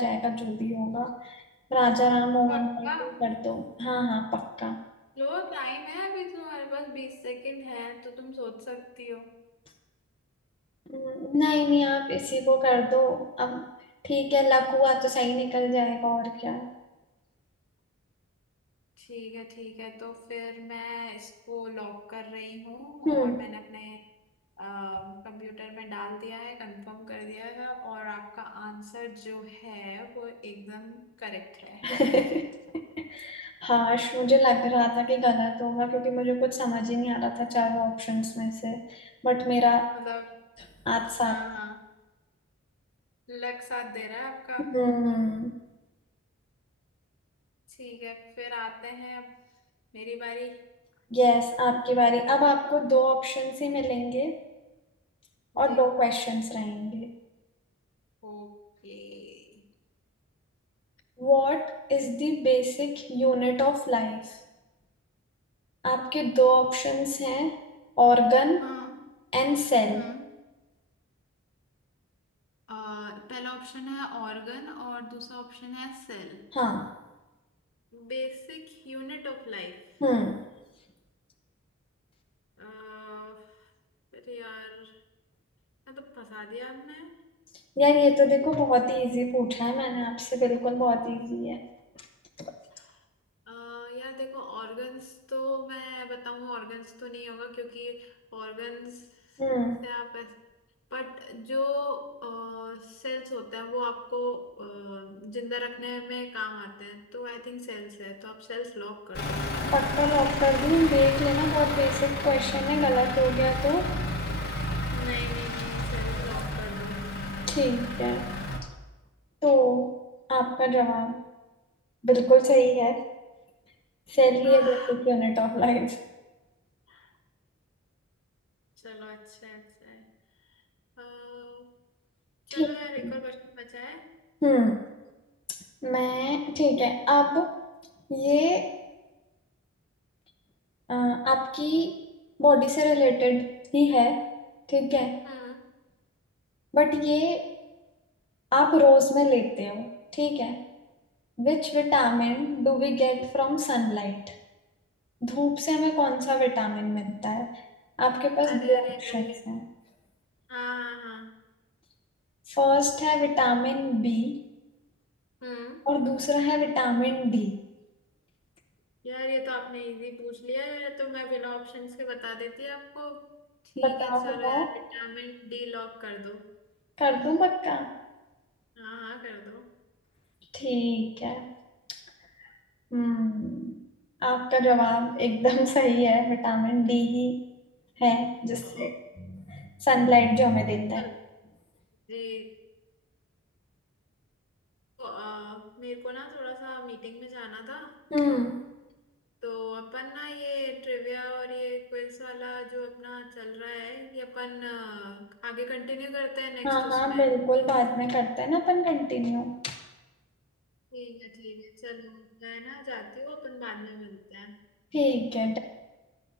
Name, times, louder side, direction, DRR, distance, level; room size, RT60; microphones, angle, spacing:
voice 1, 0.0-1.4 1.7-4.8 10.9-13.7 14.0-16.7 23.1-23.4 31.8-32.5 32.7-39.9 40.9-41.4 44.7-45.5 51.1-54.3 55.6-57.1 61.2-61.6 61.9-64.2 65.8-67.5 68.0-68.6 69.3-70.0 76.5-76.8 80.0-80.4 87.8-91.6 92.4-92.5 99.4-99.8 109.7-113.9 117.5-118.2 119.4-119.9 120.3-121.2 122.0-123.0 124.1-126.0 132.5-132.7 133.0-133.1 134.4-134.8 135.5-137.5 138.1-138.7 140.9-141.9 142.4-143.5 143.7-144.2 144.7-145.2 146.7-147.4 148.5-149.9 150.1-150.6 151.4-154.3 155.2-157.5 158.0-159.6 162.5-164.4 165.9-167.6 173.8-174.7 177.0-177.9 180.5-181.5 181.9-182.0 182.9-183.8 184.2-187.3 188.0-188.9 189.3-191.1 198.1-198.6 206.6-209.7 214.9-215.6, left 1 dB, 25° left, 3 dB, 0.9 m, -24 dB
voice 2, 2.5-3.1 5.1-9.3 19.0-24.0 24.6-31.9 39.9-40.3 41.2-41.8 43.3-44.7 47.8-49.3 49.9-50.6 55.5-55.9 58.2-58.5 58.8-59.6 68.6-69.0 69.9-70.2 72.7-76.4 77.9-79.8 82.6-83.4 84.1-84.9 85.9-87.1 92.7-93.0 93.5-99.1 99.8-100.3 100.9-109.4 114.9-117.0 124.4-124.9 126.9-127.1 128.8-130.0 131.0-131.7 132.5-134.0 145.2-145.6 158.4-159.4 160.5-161.3 165.4-165.8 169.0-173.2 173.7-176.5 178.8-179.7 188.6-188.9 190.9-191.1 192.1-192.4 195.0-197.9 199.4-207.3 210.9-214.6, left 3 dB, 80° left, 6 dB, 1.6 m, -37 dB
Truck / Idling, 109.1-118.6, left 1 dB, 50° left, 1.8 m, -31 dB
14.0 x 5.6 x 9.6 m, 1.1 s
head